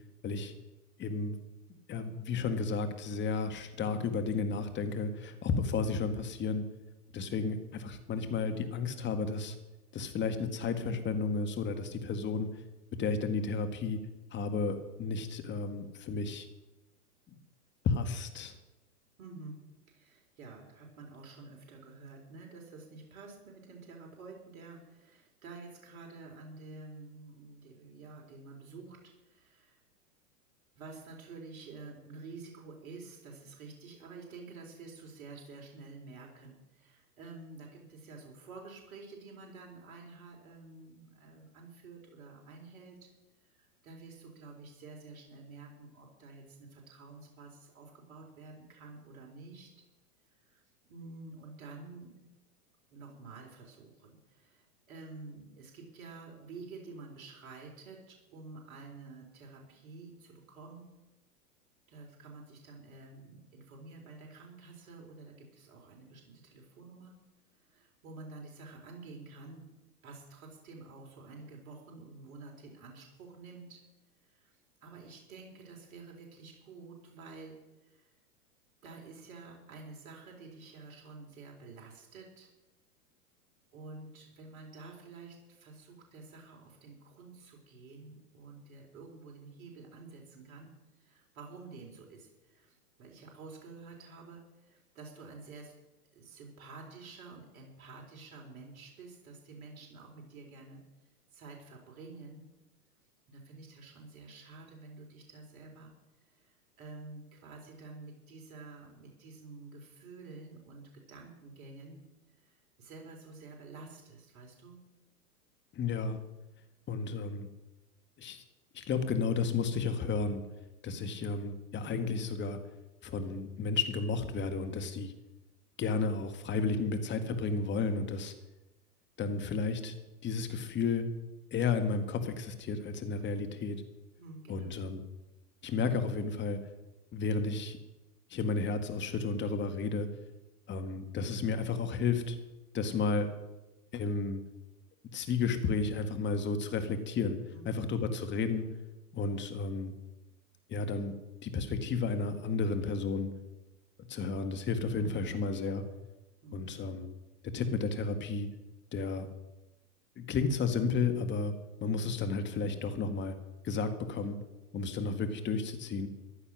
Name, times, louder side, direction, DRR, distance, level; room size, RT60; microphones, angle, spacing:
voice 1, 1.0-1.4 1.9-6.6 7.1-9.6 9.9-12.5 13.0-14.0 14.3-16.5 17.3-17.4 17.8-18.6 115.7-116.2 116.9-117.5 118.2-118.4 118.7-120.4 120.8-122.6 123.0-125.1 125.8-128.3 129.2-129.9 130.2-131.1 131.5-133.8 134.5-135.0 135.6-136.6 137.1-137.8 138.3-140.1 140.7-142.4 142.7-143.3 143.9-144.4 145.1-147.4 147.7-148.7 149.1-149.9 150.7-151.1 151.4-153.3 154.1-155.8 156.5-157.1 157.5-158.5 158.9-159.3 160.2-161.6 161.8-163.4 163.6-164.4 164.7-166.1, left 4 dB, 25° left, 8 dB, 1.9 m, -32 dB
voice 2, 19.2-19.6 19.9-29.8 30.7-43.1 43.4-49.7 50.3-50.6 50.9-52.2 52.9-60.9 61.9-67.1 67.5-69.7 70.0-73.8 74.2-74.5 74.8-78.1 78.8-82.5 83.7-95.7 96.1-100.8 101.3-102.5 103.3-105.9 106.2-112.0 112.4-114.8 134.1-134.8 147.5-147.9 154.9-155.5 156.4-156.9, right 3 dB, 60° right, 0 dB, 4.0 m, -50 dB
15.0 x 11.5 x 6.2 m, 1.0 s
hypercardioid pair, 120°, 46 cm